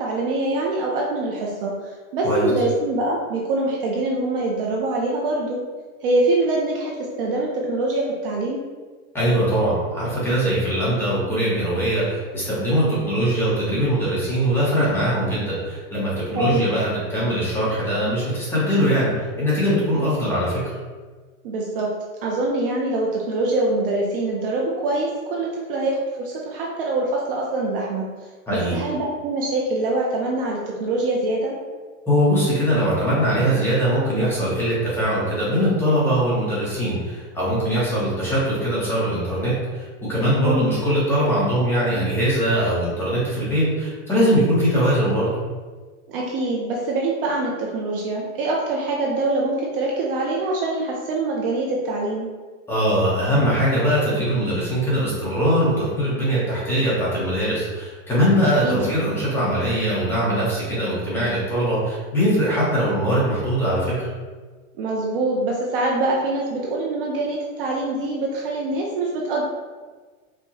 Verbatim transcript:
تعليمية يعني أوقات من الحصة، بس كويس. المدرسين بقى بيكونوا محتاجين إن هما يتدربوا عليها برضه. هي في بلاد نجحت في استخدام التكنولوجيا في التعليم؟ أيوه طبعًا، عارفة كده زي فنلندا وكوريا الجنوبية استخدموا التكنولوجيا وتدريب المدرسين وده فرق معاهم جدًا، لمّا التكنولوجيا فعلًا. بقى بتكمل الشرح ده مش بتستبدله يعني، النتيجة بتكون أفضل على فكرة. بالضبط، أظن يعني لو التكنولوجيا والمدرسين اتدربوا كويس كل طفل هياخد فرصته حتى لو الفصل أصلًا زحمة، بس حقيقي. هل بقى في مشاكل لو اعتمدنا على التكنولوجيا زيادة؟ هو بُصّي كده لو اعتمدنا عليها زيادة ممكن يحصل قلة تفاعل كده بين الطلبة والمدرسين، أو ممكن يحصل تشتت كده بسبب الإنترنت، وكمان برضه إمم. مش كل الطلبة عندهم يعني أجهزة أو إنترنت في البيت، فلازم يكون في توازن برضه. أكيد، بس بعيد بقى عن التكنولوجيا، إيه أكتر حاجة الدولة ممكن تركز عليها عشان يحسنوا مجانية التعليم؟ آه، أهم حاجة بقى تدريب المدرسين كده باستمرار وتطوير البنية التحتية بتاعة المدارس، كمان بقى أكيد. توفير أنشطة عملية ودعم نفسي كده واجتماعي للطلبة بيفرق حتى لو الموارد محدودة على فكرة. مضبوط، بس ساعات بقى في ناس بتقول إن مجانية التعليم دي بتخلّي الناس مش بتقدّر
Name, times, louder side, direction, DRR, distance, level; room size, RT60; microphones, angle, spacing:
voice 1, 0.0-5.6 6.0-8.6 16.3-16.7 21.4-21.9 22.2-28.1 28.5-31.6 40.4-40.6 46.1-52.3 58.4-58.9 64.8-69.4, right 2 dB, 45° right, -2 dB, 0.4 m, -24 dB
voice 2, 9.1-20.6 28.5-28.8 32.1-45.3 52.7-64.0, equal, 5° left, -9 dB, 0.6 m, -21 dB
4.6 x 2.1 x 2.7 m, 1.4 s
supercardioid pair, 160°, 41 cm